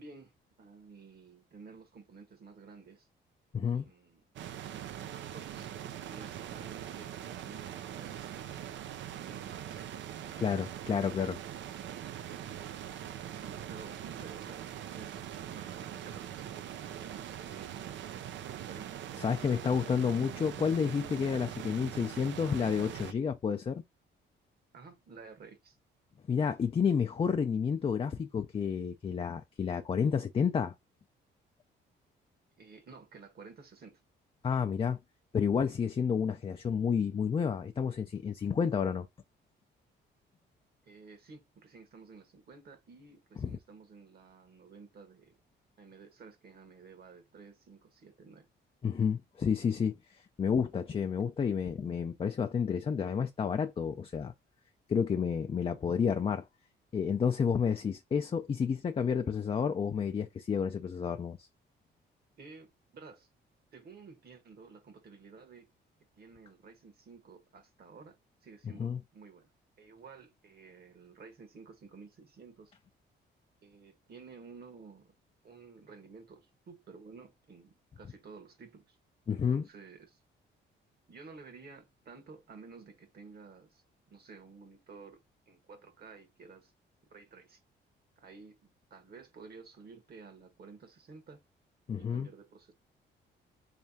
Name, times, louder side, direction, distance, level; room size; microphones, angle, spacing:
voice 1, 0.0-3.1 3.7-4.2 4.9-5.7 6.1-8.7 9.2-9.9 10.2-10.6 13.3-14.6 14.9-15.2 15.5-18.2 18.5-18.9 24.7-25.8 32.6-34.0 40.8-45.3 45.8-48.5 62.4-63.3 63.7-65.7 66.1-69.5 69.8-72.7 73.6-75.1 75.4-79.0 79.3-80.2 81.1-83.8 84.1-86.7 87.1-87.6 88.2-91.4 92.0-92.7, right 4 dB, 50° right, 1.4 m, -53 dB
voice 2, 3.5-3.9 10.4-11.4 19.2-23.8 26.3-30.7 34.4-35.0 35.3-39.1 43.4-43.5 48.8-54.3 54.9-56.5 56.9-61.5 68.8-69.0 79.3-79.7 91.9-92.3, left 6 dB, 30° left, 0.4 m, -30 dB
sound 1, 4.4-23.1, right 10 dB, 70° right, 0.5 m, -42 dB
3.5 x 3.3 x 2.8 m
cardioid pair, 90°, 20 cm